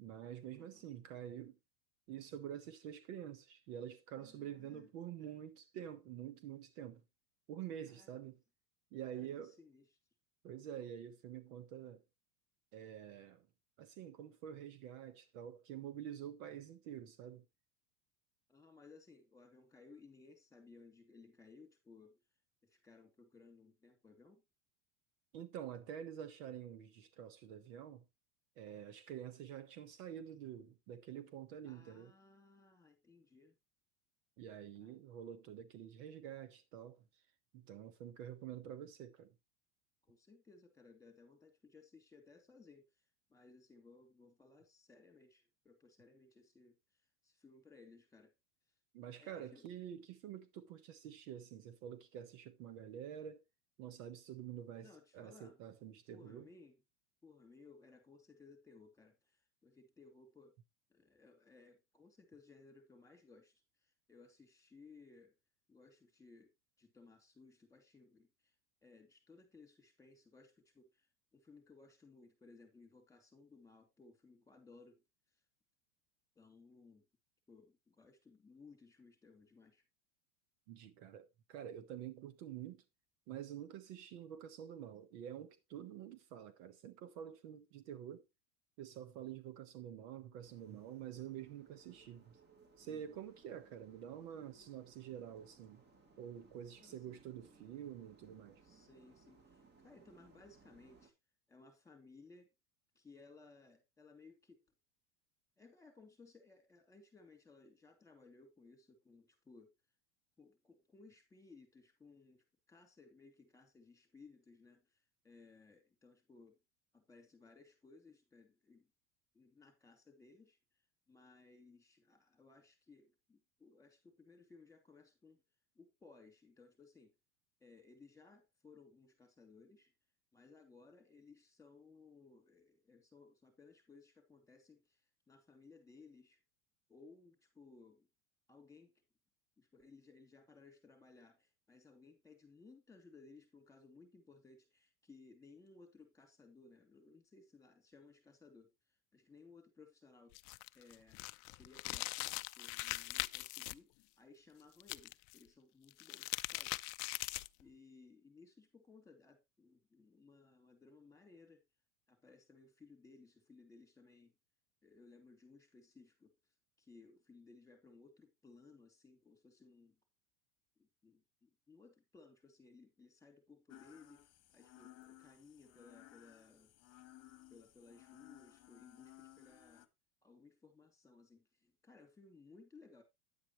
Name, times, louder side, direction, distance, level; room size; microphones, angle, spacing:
voice 1, 0.0-1.6 2.1-7.0 7.5-8.4 8.9-9.6 10.4-12.0 12.7-13.5 13.8-17.4 25.3-28.0 28.6-32.1 34.4-37.0 37.5-39.3 48.9-53.4 53.8-56.5 80.7-82.8 83.3-88.3 88.8-92.4 92.8-95.8 96.2-98.6, right 10 dB, 65° right, 1.4 m, -48 dB
voice 2, 4.2-4.9 5.2-5.4 7.9-8.1 9.1-9.8 18.5-22.2 22.6-24.4 31.7-33.5 34.8-34.9 40.1-48.3 49.2-49.7 54.8-55.6 56.1-56.8 57.2-60.5 60.9-65.3 65.7-66.5 66.8-68.5 68.8-75.0 76.3-77.0 77.5-79.8 92.8-93.2 96.8-97.0 98.6-101.1 101.5-102.5 102.9-104.6 105.6-109.7 110.4-116.6 116.9-118.9 119.3-120.6 121.1-125.4 125.7-127.1 127.6-129.9 130.3-136.4 136.9-138.1 138.5-138.9 139.6-150.4 150.7-151.2 151.5-153.9 154.2-156.8 157.6-161.6 162.1-164.3 164.8-166.3 166.8-170.0 170.8-176.7 177.5-179.9 180.2-183.0, left 4 dB, 5° left, 2.8 m, -61 dB
sound 1, 90.4-101.1, right 4 dB, 25° right, 2.0 m, -66 dB
sound 2, 150.3-153.7 154.8-155.4 155.9-157.6, left 23 dB, 50° left, 0.5 m, -41 dB
sound 3, 173.7-179.9, left 15 dB, 35° left, 1.2 m, -60 dB
10.0 x 8.4 x 3.1 m
supercardioid pair, 125°, 43 cm